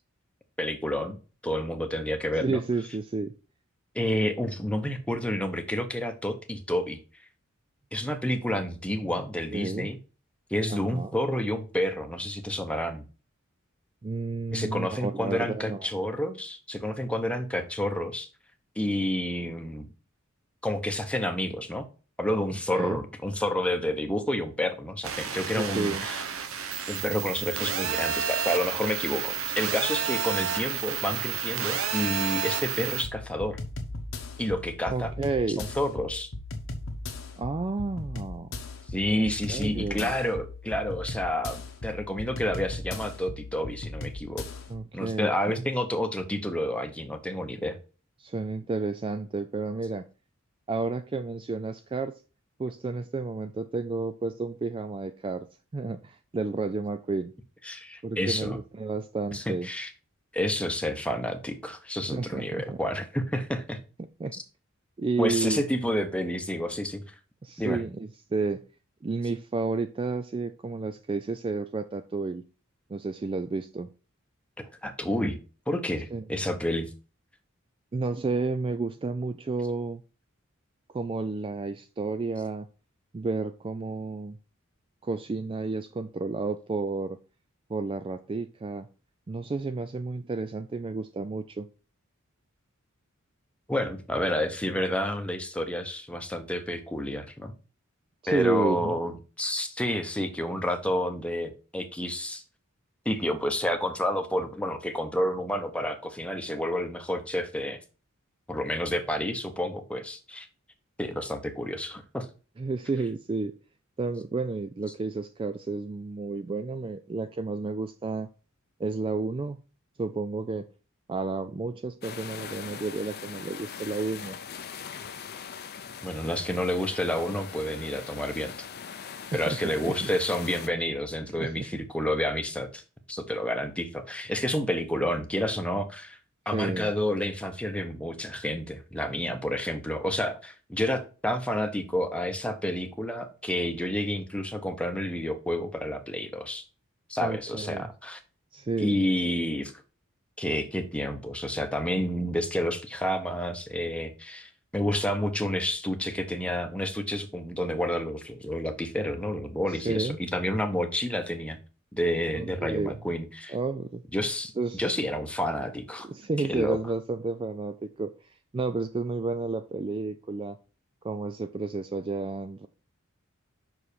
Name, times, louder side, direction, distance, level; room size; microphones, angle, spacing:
voice 1, 0.6-1.2 1.4-2.6 3.9-7.0 7.9-10.0 10.5-13.0 14.5-18.3 18.8-19.9 20.6-21.8 22.2-26.2 26.9-33.6 34.4-35.1 35.6-36.3 38.9-44.4 44.9-47.8 57.6-58.6 59.3-59.9 60.3-63.8 65.2-67.2 67.6-67.8 74.6-75.4 75.7-76.9 93.7-97.5 98.3-102.4 103.0-107.8 108.5-110.5 111.0-112.3 126.0-128.5 129.3-132.8 133.1-136.2 136.5-146.6 147.1-148.2 148.8-149.7 150.4-161.6 161.9-163.6 164.1-166.1 166.4-166.8, left 1 dB, 5° left, 0.8 m, -29 dB
voice 2, 2.4-3.3 9.0-9.2 9.5-9.9 10.7-11.1 14.0-15.9 22.7-23.0 25.4-26.1 34.9-35.7 37.4-38.5 39.2-40.1 44.7-45.7 48.2-50.0 50.7-52.2 52.6-55.5 55.7-57.3 58.0-59.7 62.1-62.8 64.0-64.4 65.0-65.6 67.4-68.6 69.0-72.4 72.9-73.9 76.1-76.2 77.9-80.0 80.9-82.7 83.1-84.4 85.0-87.2 87.7-88.9 89.3-91.7 98.2-98.9 112.6-113.5 114.0-118.3 118.8-119.6 120.0-120.7 121.1-124.4 129.3-130.1 131.4-131.8 136.5-136.9 147.2-147.9 148.5-149.0 159.7-160.2 162.3-163.0 163.5-164.0 164.6-164.9 166.0-170.6 171.0-172.7, right 3 dB, 25° right, 0.3 m, -31 dB
sound 1, 25.0-33.0, right 7 dB, 75° right, 1.0 m, -30 dB
sound 2, 33.0-44.7, left 2 dB, 65° left, 1.1 m, -38 dB
sound 3, 122.0-130.7, left 7 dB, 50° left, 0.6 m, -41 dB
5.6 x 4.8 x 5.0 m
head